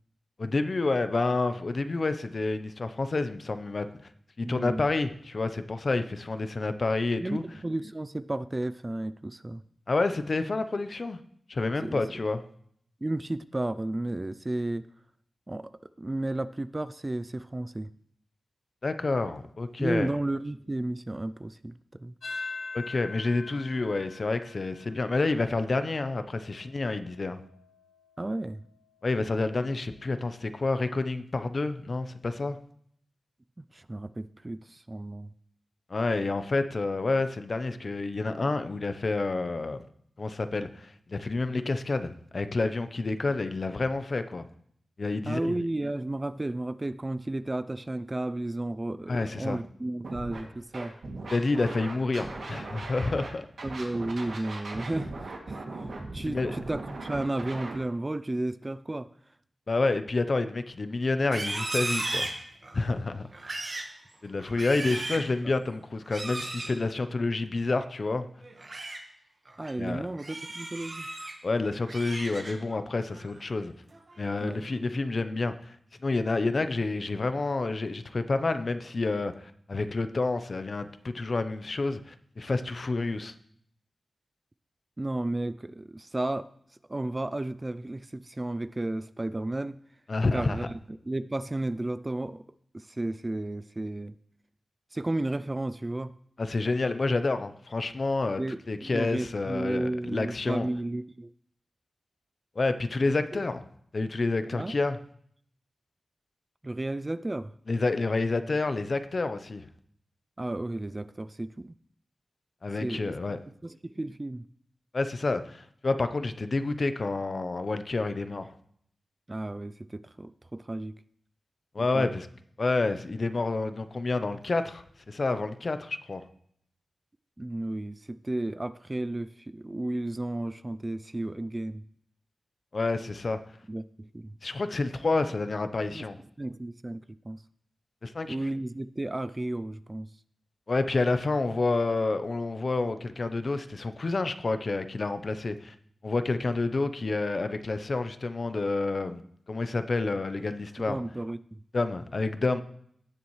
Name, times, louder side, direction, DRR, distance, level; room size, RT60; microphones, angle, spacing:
voice 1, 0.4-3.9 4.4-7.4 9.9-11.2 11.5-12.4 18.8-20.1 22.7-27.4 29.0-32.6 35.9-39.8 40.2-44.4 45.0-45.6 49.1-49.6 51.3-53.4 56.3-56.5 59.7-62.3 62.7-63.3 64.2-68.3 69.8-70.0 71.4-73.7 74.2-75.7 76.0-83.3 90.1-90.6 96.4-98.4 98.7-100.7 102.6-103.6 103.9-105.0 107.7-109.7 112.6-113.4 114.9-118.5 121.7-122.3 122.6-126.2 132.7-133.4 134.4-136.2 138.0-138.4 140.7-145.7 146.0-149.2 149.5-151.0 151.7-152.6, left 3 dB, 45° left, 10 dB, 0.7 m, -29 dB
voice 2, 4.4-4.9 7.2-9.6 11.8-12.0 13.0-14.9 15.5-15.7 16.0-17.9 19.8-22.1 28.2-28.6 33.6-35.3 45.3-51.0 53.6-55.6 56.1-59.1 64.8-65.0 69.6-71.1 74.4-74.7 85.0-86.5 86.9-89.8 90.3-92.4 92.7-94.1 94.9-96.1 98.4-101.3 103.3-103.4 104.5-104.7 106.6-107.5 110.4-111.7 112.8-113.1 113.6-114.5 119.3-121.0 121.9-122.1 127.4-131.8 133.7-134.3 135.9-136.1 136.4-137.4 138.3-140.1 150.9-151.4, right 2 dB, 20° right, 14 dB, 0.3 m, -33 dB
sound 1, 22.2-30.7, left 4 dB, 70° left, 2.2 m, -45 dB
Scratching (performance technique), 50.0-50.4 50.7-53.3 53.6-57.8, right 2 dB, 70° right, 2.3 m, -38 dB
Livestock farm animals working animals, 61.2-62.9 63.3-63.9 64.4-65.3 66.1-66.7 68.4-69.0 69.5-69.7 70.2-71.3 71.7-72.8 73.2-73.5 73.9-74.3, right 2 dB, 40° right, 1.4 m, -35 dB
17.5 x 6.9 x 3.2 m, 0.66 s
wide cardioid pair, 115°, 0 cm